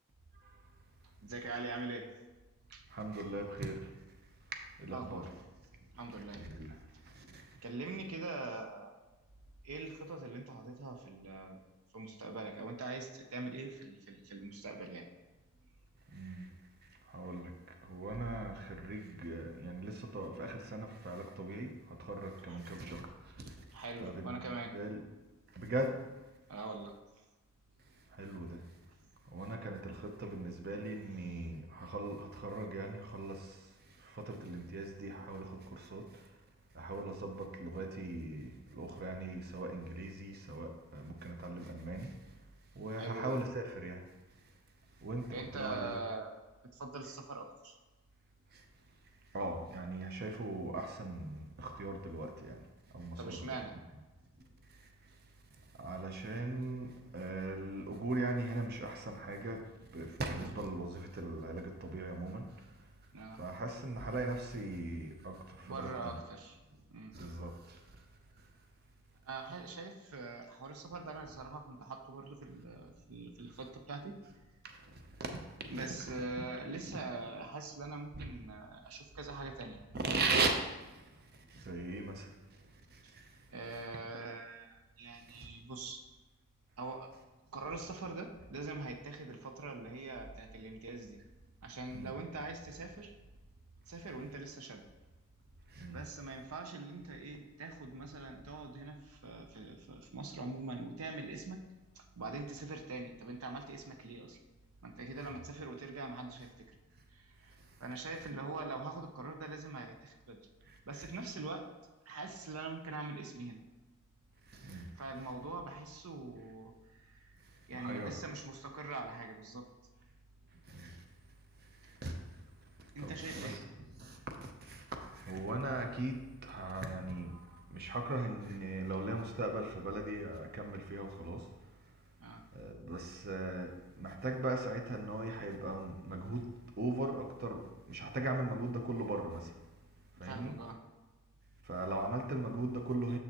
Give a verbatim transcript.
ازيك يا علي عامل ايه؟ الحمد لله بخير. ايه الاخبار؟ الحمد لله. كلمني كده، ايه الخطط اللي انت حاططها في ال- في مستقبلك، او انت عايز تعمل ايه في ال- في ال- في المستقبل يعني؟ هقول لك، هو انا خريج، يعني لسه ط- في اخر سنه في علاج طبيعي، هتخرج كمان كام شهر. حلو، وانا كمان. فبالنسبه لي بجد اه والله. حلو ده. هو انا كانت الخطه بالنسبه لي اني هخلص هتخرج، يعني هخلص فتره الامتياز دي، هحاول اخد كورسات، احاول اظبط لغاتي الاخرى، يعني سواء انجليزي سواء ممكن اتعلم الماني، حلو ده. وهحاول اسافر يعني. وانت انت كنت ناوي على ايه؟ بتفضل السفر اكتر؟ اه يعني شايفه احسن اختيار دلوقتي يعني، او طب مسار اشمعنى؟ دلوقتي. علشان آه، الاجور يعني هنا مش احسن حاجه ب- بالنسبه لوظيفه العلاج الطبيعي عموما. اه. فحاسس ان هلاقي نفسي اكتر في بلد بره تانية. اكتر. مم. بالظبط. أنا ح- شايف آه، حوار السفر ده، انا الصراحه كنت حاطه برضه في ال- في ال- في الخطه بتاعتي. بس آه، لسه حاسس ان انا ممكن آه، اشوف كذا حاجه تانية. زي ايه مثلا؟ آه، يعني بص، هو قرار السفر ده لازم هيتاخد الفتره اللي هي بتاعت الامتياز دي، عشان لو انت عايز تسافر تسافر وانت لسه شاب. بس ما ينفعش ان انت ايه تاخد مثلا تقعد هنا في في في في مصر عموما وتعمل اسمك وبعدين تسافر تاني. طب انت عملت اسمك ليه اصلا؟ ما انت كده لما تسافر وترجع محدش هيفتكر. فانا شايف اللي هو لو هاخد القرار ده لازم هيتاخد بدري. بس في نفس الوقت حاسس ان انا ممكن اعمل اسمي هنا. فالموضوع بحسه يعني محيرة. لسه مش مستقر على حاجة بالظبط. انت طب شايف مثلا، ايه؟ هو انا اكيد ه- يعني مش هكره ان لو ليا مستقبل في بلدي اكمل فيها وخلاص. اه. بس آه، محتاج بقى ساعتها ان هو هيبقى مجهود اوفر اكتر، مش هحتاج اعمل المجهود ده كله بره مثلا. فاهمني؟ فاهمك اه. فلو عملت المجهود ده كله هنا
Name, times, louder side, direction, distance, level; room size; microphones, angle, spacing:
voice 1, 1.2-2.1 2.7-2.8 4.9-5.3 5.9-6.4 7.6-8.9 9.6-11.6 11.9-15.1 22.4-22.6 23.7-24.7 26.5-26.9 31.3-31.5 43.0-43.4 45.3-46.3 46.7-47.8 53.2-53.8 60.3-60.5 63.1-63.4 65.6-66.6 66.9-67.1 69.3-74.1 75.7-79.8 83.5-86.2 86.8-87.1 87.5-91.2 91.6-93.1 93.9-94.8 95.9-101.6 102.0-104.4 104.8-106.7 107.1-110.4 110.9-111.6 112.1-113.6 115.0-117.3 117.7-119.6 122.9-123.6 132.2-132.4 140.2-140.8, right 3 dB, 90° right, 0.7 m, -43 dB
voice 2, 2.9-3.9 4.8-5.2 6.3-6.7 7.1-7.4 16.1-16.5 17.1-17.5 17.8-23.6 24.0-24.4 24.7-25.0 25.5-26.0 28.1-28.6 29.3-33.7 33.9-36.2 36.7-42.2 42.8-44.0 45.0-46.0 48.5-48.6 49.3-52.6 52.9-53.4 54.8-54.9 55.8-62.7 63.4-66.2 67.1-67.8 74.6-75.9 76.4-77.0 78.2-78.3 79.9-80.6 80.9-81.0 81.5-82.3 82.9-83.3 85.3-85.5 91.9-92.1 95.7-96.0 114.5-114.9 117.7-118.2 120.7-121.0 121.8-122.2 123.0-123.6 124.0-131.5 132.5-136.5 136.8-139.5 140.2-140.5 141.6-143.2, right 2 dB, 50° right, 0.7 m, -39 dB
7.1 x 6.5 x 2.9 m
head